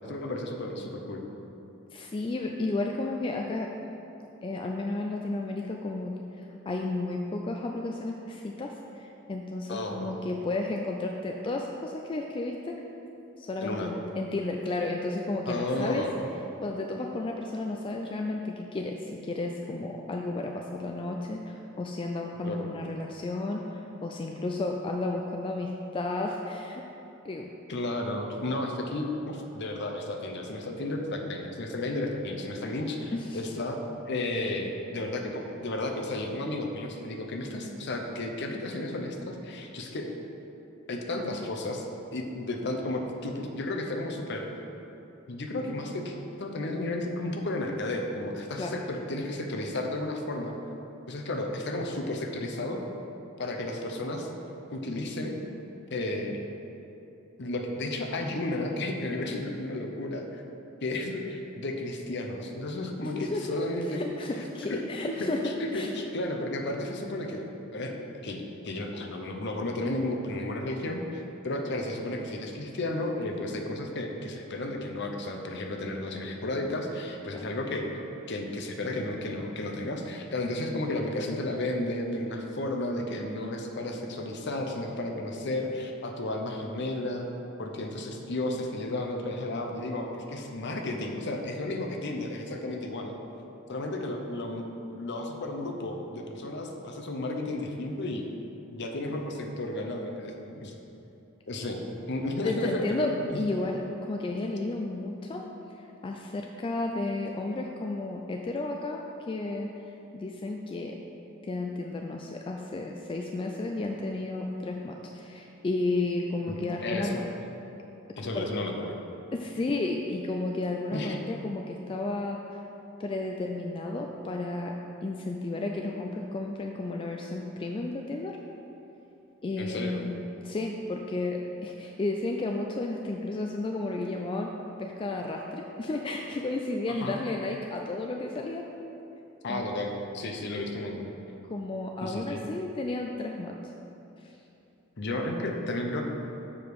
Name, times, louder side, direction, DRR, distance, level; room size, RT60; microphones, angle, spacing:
voice 1, 0.1-1.2 9.7-10.1 13.6-13.9 15.5-16.1 22.4-22.7 27.7-33.8 34.1-40.1 40.9-41.9 42.1-44.5 45.3-50.5 51.1-52.8 53.4-54.3 54.7-55.3 55.9-56.4 57.4-60.4 60.8-64.0 64.6-64.8 65.2-67.4 67.7-77.9 78.3-87.3 87.6-93.2 93.7-94.7 94.9-98.2 98.7-100.7 101.5-101.8 102.1-103.4 116.5-117.2 118.2-119.0 120.9-121.2 129.6-130.0 136.9-137.2 139.4-141.1 142.0-142.4 145.0-146.0, left 1 dB, 60° left, 3 dB, 0.7 m, -33 dB
voice 2, 1.9-3.7 4.4-12.8 13.4-16.1 16.6-26.8 27.2-27.5 33.1-33.4 48.6-48.8 63.0-63.6 63.9-65.4 65.7-65.9 77.3-77.5 102.4-105.5 106.0-109.7 110.1-111.0 111.4-117.2 118.3-118.5 119.3-122.6 123.0-124.7 125.0-128.4 129.4-134.5 134.8-138.6 139.5-139.7 141.5-143.6 144.2-144.3, left 2 dB, 25° left, 1 dB, 0.3 m, -32 dB
7.1 x 5.0 x 4.7 m, 2.9 s
head